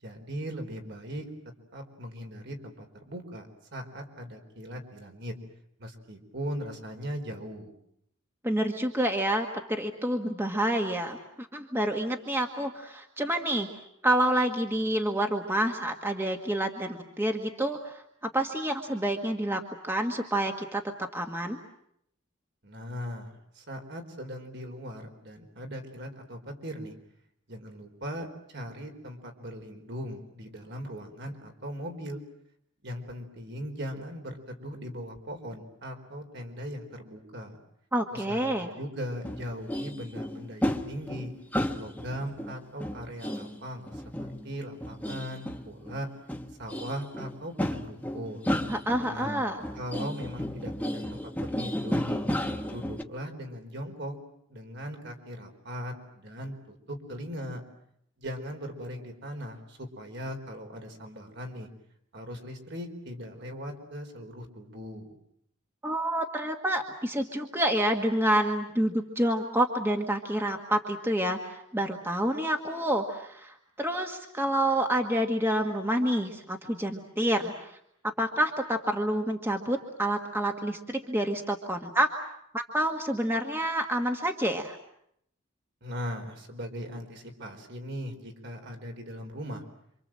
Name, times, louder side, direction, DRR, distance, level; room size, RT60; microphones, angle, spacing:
voice 1, 0.0-1.2 1.7-5.3 5.8-7.7 22.6-26.9 27.5-32.2 32.8-37.6 38.1-41.3 41.8-46.1 46.6-48.4 49.1-52.2 52.7-54.1 54.5-57.6 58.2-61.7 62.1-65.1 85.8-89.6, equal, 55° right, 4 dB, 4.6 m, -39 dB
voice 2, 8.4-13.7 14.0-21.6 37.9-38.7 48.7-49.6 65.8-77.7 78.2-82.1 82.5-84.8, right 1 dB, 10° right, 3 dB, 1.8 m, -28 dB
sound 1, 39.2-46.0 46.3-53.0, equal, 10° left, 1.5 m, -33 dB
27.5 x 26.5 x 7.7 m, 0.74 s
head